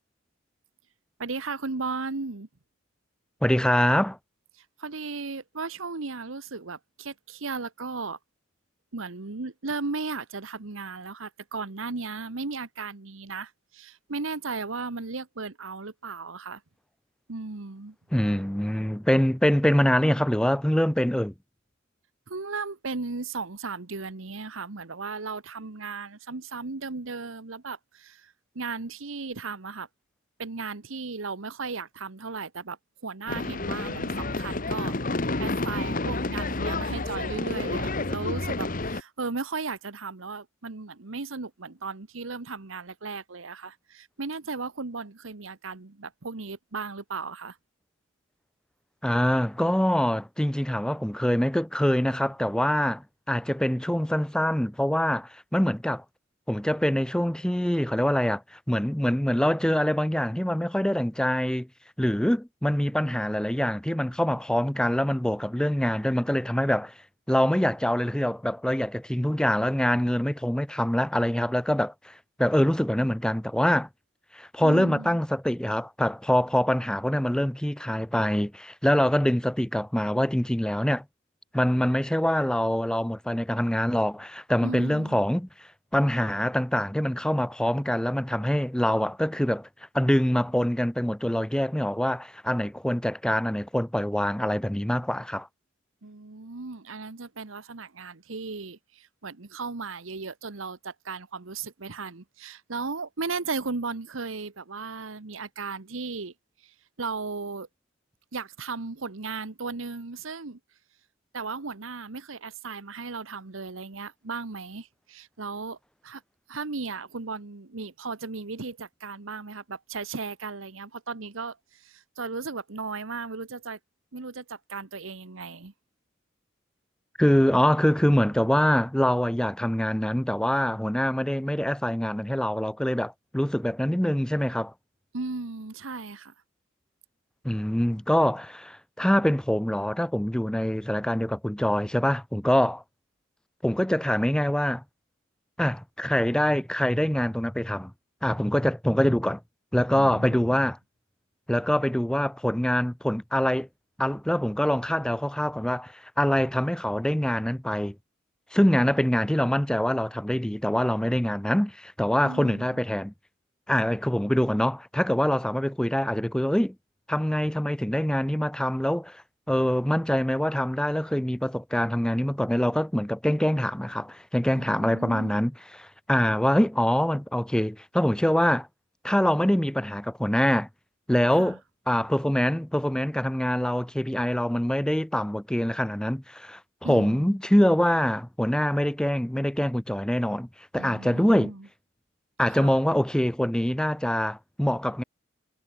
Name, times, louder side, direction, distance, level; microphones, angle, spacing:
voice 1, 1.2-2.5 4.6-8.2 8.9-16.6 17.3-17.9 22.3-29.9 30.4-32.8 33.0-35.0 35.4-47.6 74.6-75.2 84.6-85.2 96.0-106.3 106.6-107.7 108.3-110.6 111.3-115.8 116.0-116.2 116.5-123.8 124.1-125.7 135.1-136.3 150.0-150.7 162.2-162.8 174.6-175.5 181.3-181.6 186.8-187.4 190.8-191.7 192.5-192.8, right 4 dB, 80° right, 1.2 m, -36 dB
voice 2, 3.4-4.2 18.1-21.3 49.0-56.0 56.5-61.7 62.0-66.9 67.3-72.1 72.4-73.9 74.3-81.0 81.5-85.5 85.9-89.7 89.9-95.5 127.2-134.7 137.4-142.8 143.6-144.8 145.6-147.9 148.2-149.4 149.7-150.8 151.5-153.7 154.0-158.0 158.5-163.1 163.7-166.7 167.1-169.2 169.5-178.7 179.0-180.7 181.1-181.6 181.9-190.5 190.7-191.5 192.4-195.0, equal, 5° left, 0.5 m, -24 dB
sound 1, 33.3-39.0, left 2 dB, 45° left, 1.4 m, -29 dB
head